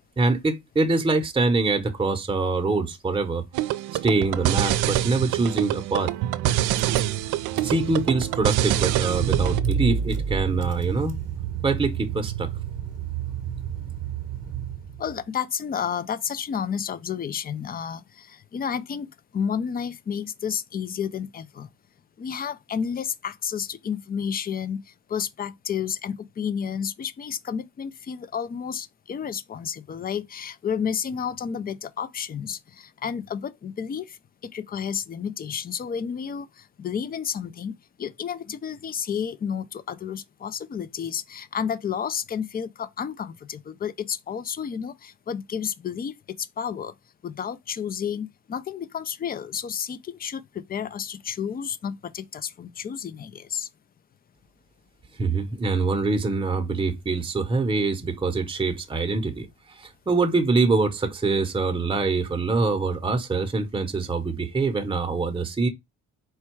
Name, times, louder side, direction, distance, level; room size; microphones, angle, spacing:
voice 1, 0.2-3.4 4.0-6.1 7.6-11.2 11.6-12.5 55.2-59.5 59.8-65.7, right 3 dB, 15° right, 0.8 m, -24 dB
sound 1, 3.5-9.6, right 13 dB, 90° right, 0.5 m, -25 dB
Car / Engine, 6.5-6.6 6.8-15.1, right 7 dB, 55° right, 0.9 m, -30 dB
voice 2, 15.0-19.1 19.3-21.7 22.2-24.8 25.1-34.2 34.4-36.5 36.8-37.7 38.0-46.1 46.6-46.9 47.2-53.7, left 7 dB, 30° left, 0.4 m, -31 dB
4.5 x 2.3 x 4.4 m
cardioid pair, 90°, 30 cm